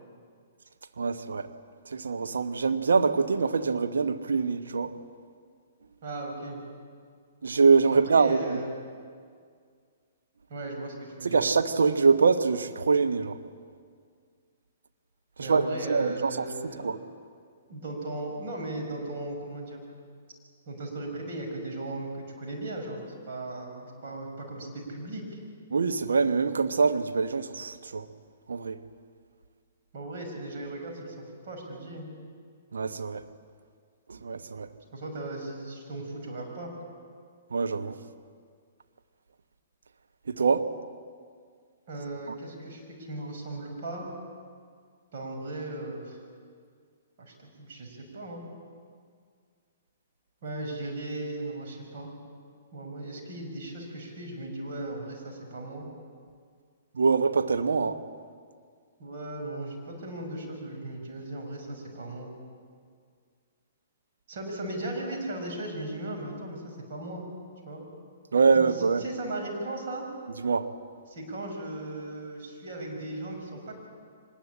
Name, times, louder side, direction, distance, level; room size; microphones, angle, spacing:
voice 1, 1.0-1.5 1.8-5.0 7.4-8.6 11.2-13.4 15.4-16.4 16.8-17.0 25.7-28.1 28.5-28.8 32.7-33.3 34.1-34.7 37.5-38.0 40.3-40.7 56.9-58.0 68.3-69.0 70.4-70.7, right 4 dB, 70° right, 1.1 m, -24 dB
voice 2, 6.0-6.6 7.9-8.7 10.5-11.4 15.4-16.9 17.7-19.8 20.7-23.0 23.3-25.2 29.9-32.1 34.9-36.7 41.9-44.1 45.1-46.2 47.2-48.4 50.4-52.1 52.7-55.9 59.0-62.3 64.3-67.3 67.6-67.8 68.5-70.1 71.1-73.7, right 2 dB, 50° right, 6.4 m, -37 dB
24.0 x 20.5 x 8.7 m
figure-of-eight pair, 120°, 0 cm